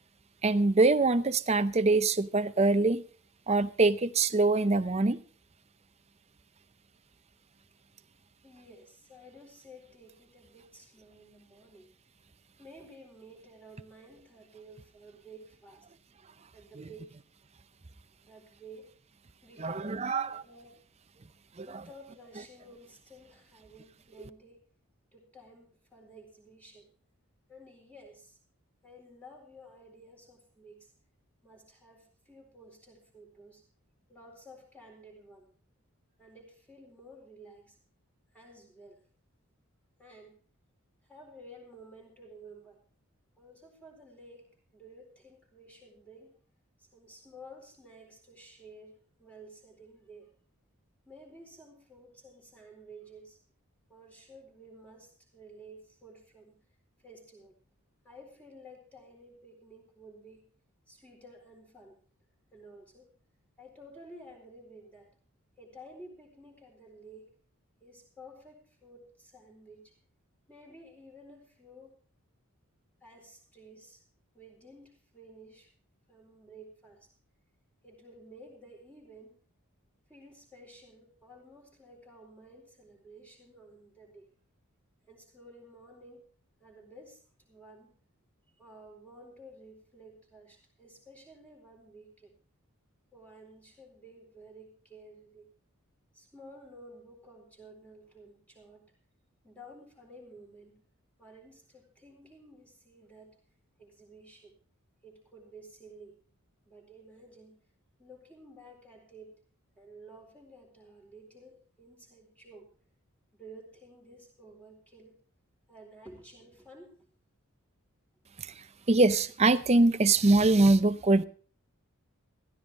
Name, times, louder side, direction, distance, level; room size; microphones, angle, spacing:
voice 1, 0.4-3.0 3.5-5.2 16.8-16.9 19.6-20.3 21.6-21.7 118.4-121.3, right 3 dB, 30° right, 0.6 m, -24 dB
voice 2, 8.4-11.9 12.6-15.9 16.5-17.2 18.2-18.9 19.4-20.8 21.6-24.6 25.1-26.9 27.5-28.4 28.8-30.9 31.4-33.6 34.1-35.5 36.2-37.8 38.3-39.0 40.0-40.4 41.0-42.8 43.4-46.4 46.8-50.3 51.1-53.4 53.9-56.5 57.0-57.5 58.0-60.4 60.9-62.0 62.5-63.1 63.6-65.1 65.6-67.3 67.8-69.9 70.5-72.0 73.0-74.0 74.3-75.7 76.1-77.1 77.8-79.4 80.1-84.3 85.1-86.3 86.6-87.2 87.5-87.9 88.5-92.3 93.1-95.5 96.1-98.9 99.4-100.8 101.2-103.4 103.8-104.5 105.0-106.2 106.7-107.6 108.0-109.3 109.8-112.7 113.3-115.2 115.7-117.1, right 1 dB, 5° left, 4.3 m, -53 dB
16.0 x 14.5 x 3.6 m
head